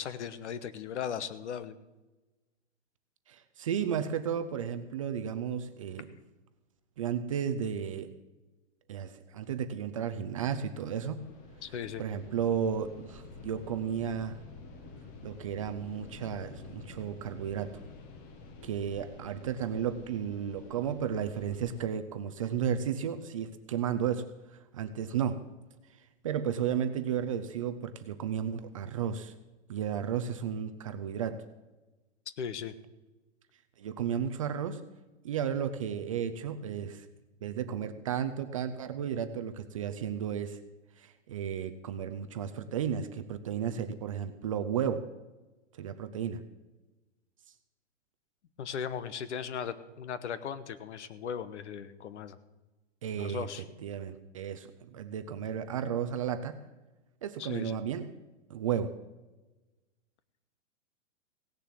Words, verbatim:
sea, que tienes una dieta equilibrada, saludable. Sí, más que todo, por ejemplo, digamos, eh, yo antes de, eh, hace- antes de que yo entrara al gimnasio y todo eso, Sí, sí. por ejemplo, yo comía lo que era muchas, mucho carbohidrato, que ahorita también lo, lo como, pero la diferencia es que como estoy haciendo ejercicio, sí estoy quemando eso, antes no. Pero pues obviamente yo he reducido porque yo comía mucho arroz y el arroz es un carbohidrato. Sí, sí. Yo comía mucho arroz y ahora lo que he hecho es, en vez de comer tanto, tanto carbohidrato, lo que estoy haciendo es eh, comer mucho más proteínas, que proteínas sería, por ejemplo, huevo, sería proteína. No sé, digamos que si tienes una, un atracón, te comes un huevo en vez de comer Eh, arroz. efectivamente, eso, en vez de comer arroz a la lata, estoy Sí, comiendo sí. más bien huevo.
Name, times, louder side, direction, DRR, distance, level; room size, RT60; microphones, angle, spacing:
voice 1, 0.0-1.7 11.6-12.0 32.4-32.7 48.6-52.4 53.2-53.6 57.4-57.8, left 8 dB, 65° left, 14 dB, 1.2 m, -37 dB
voice 2, 3.3-6.1 7.0-8.1 8.9-11.2 12.0-14.4 15.2-17.8 18.6-25.4 26.2-29.3 29.7-31.4 33.8-34.8 35.2-37.1 37.4-40.6 41.0-45.1 45.7-46.4 53.0-53.5 53.8-56.6 57.2-58.1 58.5-58.9, right 8 dB, 30° right, 9 dB, 0.5 m, -33 dB
sound 1, 11.2-21.8, left 4 dB, 20° left, 1.2 m, -49 dB
17.0 x 7.0 x 7.5 m, 1.1 s
hypercardioid pair, 165°, 37 cm